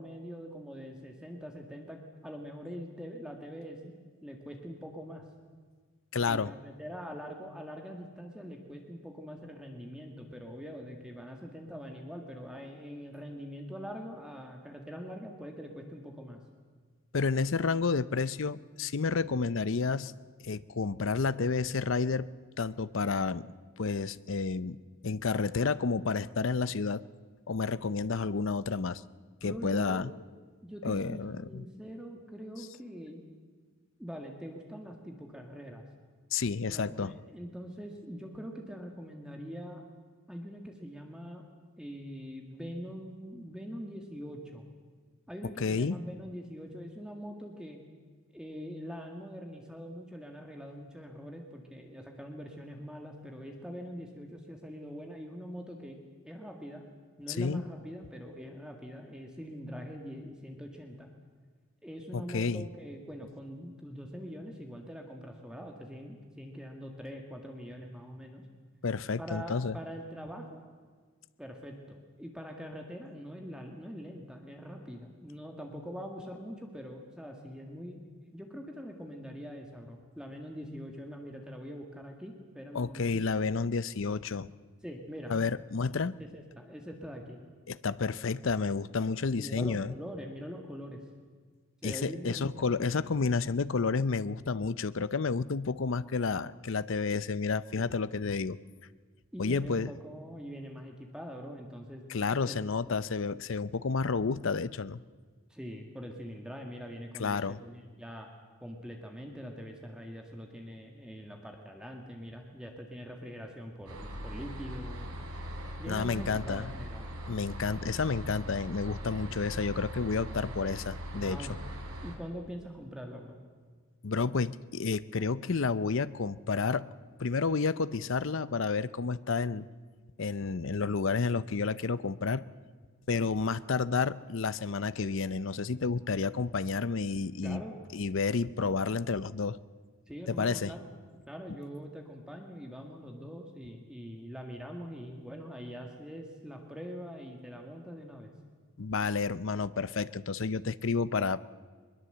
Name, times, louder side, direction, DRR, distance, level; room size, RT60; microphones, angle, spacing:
voice 1, 0.0-3.9 4.2-5.3 6.2-16.4 29.4-30.1 30.6-33.2 34.0-35.8 36.6-39.8 40.3-41.5 41.8-44.7 45.3-47.8 48.3-56.8 57.2-61.1 61.8-68.4 69.2-70.6 71.4-83.2 84.8-85.3 86.2-87.4 89.3-91.0 91.8-92.5 97.7-98.0 99.3-102.0 102.5-102.6 105.5-108.3 108.6-115.1 115.8-117.1 121.2-121.6 122.0-123.4 137.4-137.8 140.1-140.9 141.3-148.3, equal, 5° right, 2 dB, 1.9 m, -43 dB
voice 2, 6.1-6.5 17.1-20.1 20.4-22.3 22.6-23.5 23.8-24.8 25.0-27.0 27.5-29.0 29.4-30.1 30.8-31.6 36.3-37.1 45.6-46.0 57.4-57.6 62.1-62.7 68.8-69.8 82.7-84.5 85.3-86.1 87.7-89.9 91.8-98.6 99.4-99.9 102.1-105.0 107.2-107.6 115.9-116.7 117.3-121.5 124.0-126.9 127.2-129.7 130.2-132.4 133.1-137.6 137.9-139.6 140.3-140.7 148.8-151.4, left 4 dB, 60° left, 16 dB, 0.6 m, -30 dB
sound 1, 113.9-122.2, equal, 90° right, 3.7 m, -41 dB
21.5 x 21.0 x 7.9 m, 1.5 s
head